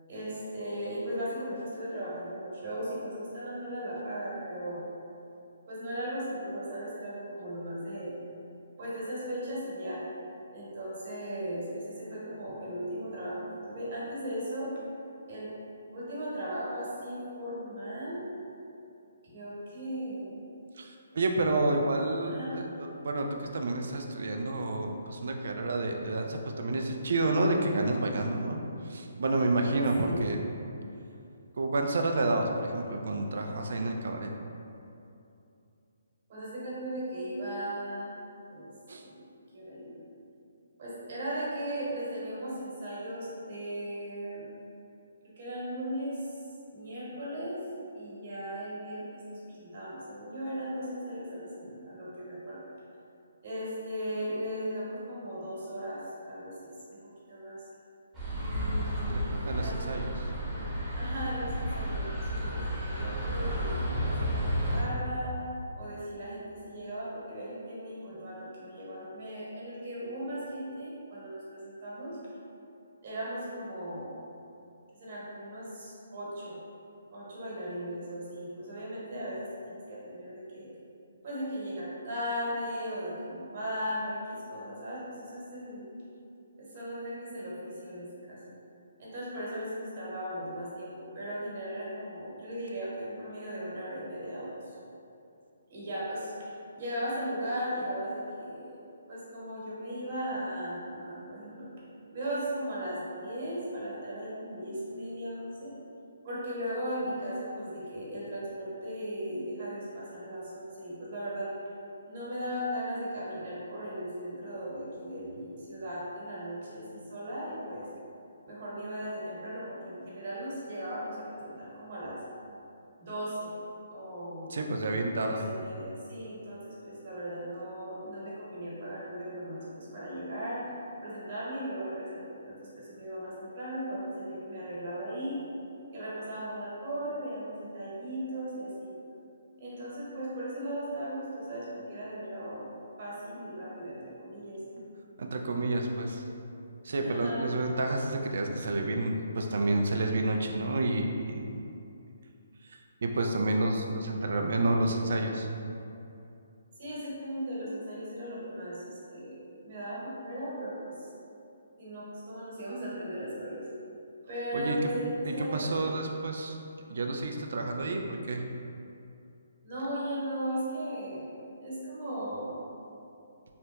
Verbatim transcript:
Este, y pues va siendo mi puesto de trabajo en muchos shows y pues no están dándole a la paga, pero pues no era algo seguro, ¿sabes? Era algo como nomás de, pues de esas fechas y ya. Entonces, pues ese fue como el último trabajo que tuve. Antes de eso, el último trabajo así formal, creo que... Oye, pero igual, Ajá. eh, bueno, tú que también estás estudiando pues una carrera de, de danza, pues también es chido, ¿no? De que ganes bailando, ¿no? Bueno, me imagino, porque Sí. ¿como cuántas horas le dabas, por ejemplo, cuando trabajabas ahí en el cabaret? Pues haz de cuenta de que iba, este, ¿a qué hora iba? Pues era de que les teníamos ensayos de, creo que eran lunes, miércoles y ya el viernes nos presentábamos. Según yo eran dos ensayos a la semana, a lo que me acuerdo. Este, y le dedicamos como dos horas, a veces un poquito más. A los Y así, ensayos. ajá, los ensayos. Y ya luego pues se practicaba, o de si la gente se llegaba, porque había gente muy impuntual, porque me llegó a- me, en el que hubo más gente cuando nos presentamos, éramos como, ¿qué serán? Como unos ocho, ocho bailarines o así. Pues obviamente a veces te tienes que atender de que, pues de que llegan tarde o de que no van o X cosas, ¿sabes? Pues ese es el, son los gajes del oficio en ese caso. Entonces por eso a veces nos tardábamos más tiempo, pero en general eran como, yo le diría que un promedio de una hora y media a dos. Y ya pues llegabas al lugar, llegabas de que, pues como yo me iba a, a, por ejemplo, me iba a veces como a las diez para estar ahí como diez y media, once, porque luego en mi caso pues de que el transporte deja de pasar a las once y pues la verdad no me daban ganas de caminar por el centro de aquí de mi ciudad en la noche así sola y pues mejor me iba desde temprano porque en general nos llegábamos a presentar como a las doce Sí, o pues ya bien doce y tarde. media, sí, entonces pues la verdad no, no me convenía pagar Uber nomás pues para llegar, presentarme y luego regresarme, entonces pues sí me iba más temprano y luego pues el día que me arreglaba ahí, que repasábamos la coreo, veíamos detallitos y así. Entonces pues por ese lado estaba a gusto, ¿sabes? Porque era dinero fácil y rápido, entre comillas. Entre comillas, pues. Sí, pero las, las Ajá, ventajas es de que tienes que salir bien, pues también sales bien noche, ¿no? Y, y pues también los, los entrenamientos, ¿no? Los ensayos. sí, exactamente, los ensayos era lo que más, este, me daba flojera, pero pues, si no, pues cómo nos íbamos a aprender a hacerlos. Oye, Pero ¿y qué, pues de y qué pasó ensayos, después? ¿Ya no seguiste trabajando ahí? ¿Por qué? no, ya no, es que es como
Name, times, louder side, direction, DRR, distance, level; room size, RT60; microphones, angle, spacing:
voice 1, 0.1-4.8 5.7-8.1 8.8-10.0 10.5-14.7 15.3-15.5 15.9-18.3 19.3-20.4 21.5-21.6 22.0-22.5 29.7-30.2 36.3-38.1 38.5-38.7 39.0-40.0 40.8-44.4 45.4-46.3 46.7-47.6 47.9-52.6 53.4-57.0 57.3-57.6 58.3-59.9 61.0-65.3 65.7-72.2 73.0-74.2 75.0-76.6 77.1-80.7 81.2-84.2 84.5-85.9 86.6-88.4 89.0-94.6 95.7-98.8 99.1-101.7 102.1-105.7 106.2-111.5 112.0-117.8 118.4-122.2 123.0-123.5 123.9-124.6 125.1-130.6 131.0-135.4 135.9-138.9 139.6-142.7 143.0-144.6 147.0-147.4 156.7-161.1 161.8-163.6 164.3-165.9 169.6-171.3 171.6-172.6, equal, 50° right, -8 dB, 1.2 m, -37 dB
voice 2, 20.8-23.3 23.5-28.6 28.9-30.4 31.6-34.3 38.9-39.0 59.1-60.1 124.5-125.4 145.2-146.2 146.8-151.4 153.0-155.5 164.5-164.9 165.2-166.6 166.9-168.4, right 2 dB, 65° right, 3 dB, 0.3 m, -29 dB
sound 1, 58.1-64.8, equal, 10° right, 0.9 m, -32 dB
3.2 x 2.2 x 2.9 m, 2.6 s
hypercardioid pair, 145°, 0 cm